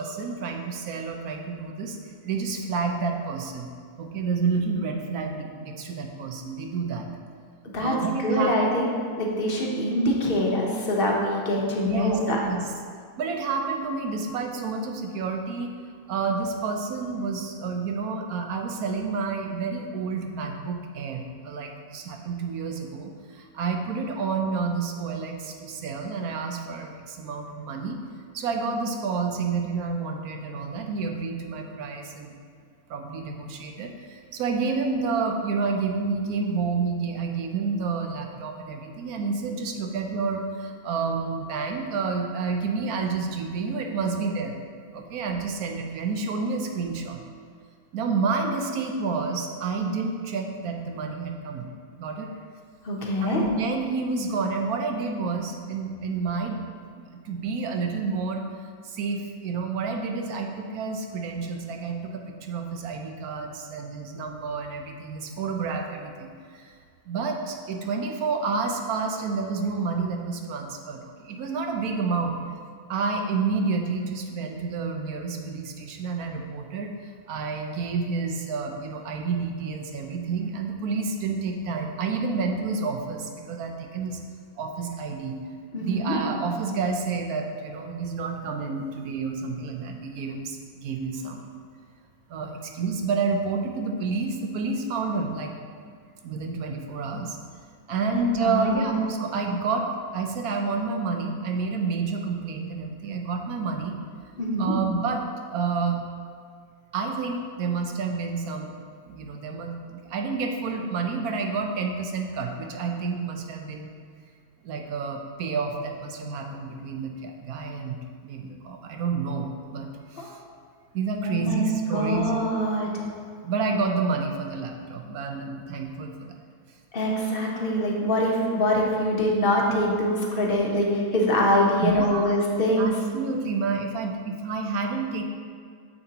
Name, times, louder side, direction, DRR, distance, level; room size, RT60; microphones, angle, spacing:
voice 1, 0.0-2.0 2.2-3.7 4.0-7.1 7.8-8.8 11.8-12.6 13.2-15.7 16.1-28.0 28.3-32.3 32.9-44.6 44.9-47.2 47.9-51.7 52.0-52.3 53.2-58.4 58.8-66.3 66.5-66.7 67.1-72.4 72.9-76.9 77.3-84.2 84.6-85.3 85.8-91.4 92.3-95.5 96.2-97.4 97.9-103.9 104.6-105.3 105.5-106.0 106.9-108.7 109.0-113.9 114.6-120.4 120.9-122.5 123.4-126.4 131.8-132.3 132.8-135.2, right 4 dB, 90° right, 3 dB, 1.2 m, -29 dB
voice 2, 8.2-8.9 9.2-12.5 52.8-53.4 85.7-86.1 97.9-99.0 104.4-104.7 120.2-120.4 121.2-123.1 126.9-133.0, left 1 dB, 45° left, -2 dB, 1.1 m, -24 dB
6.8 x 6.7 x 2.9 m, 2.1 s
omnidirectional pair, 1.5 m